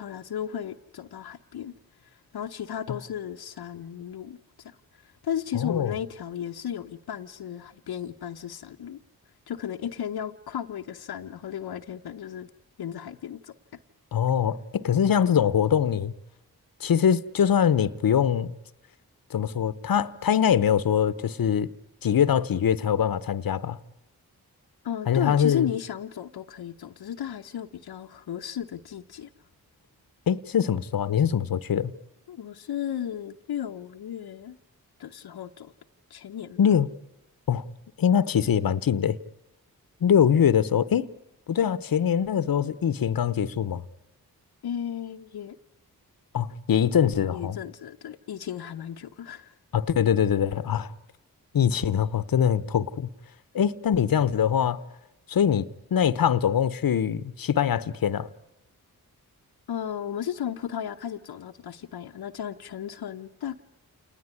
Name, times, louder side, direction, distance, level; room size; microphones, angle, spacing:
voice 1, 0.0-1.7 2.3-4.4 4.6-4.7 5.2-9.0 9.5-12.5 12.8-13.5 24.8-29.3 32.3-34.6 35.0-35.7 36.1-36.6 44.6-45.6 47.3-49.5 59.7-63.6, left 9 dB, 85° left, 0.9 m, -34 dB
voice 2, 5.5-5.9 14.1-16.1 16.8-18.5 19.3-21.7 22.0-23.8 25.1-25.7 30.3-31.9 36.6-36.9 37.5-37.6 38.0-39.2 40.0-41.1 41.5-43.8 46.3-47.6 49.7-50.9 51.5-53.1 53.5-54.8 55.3-58.3, left 8 dB, 65° left, 0.9 m, -23 dB
28.5 x 19.5 x 9.7 m
cardioid pair, 45°, 38 cm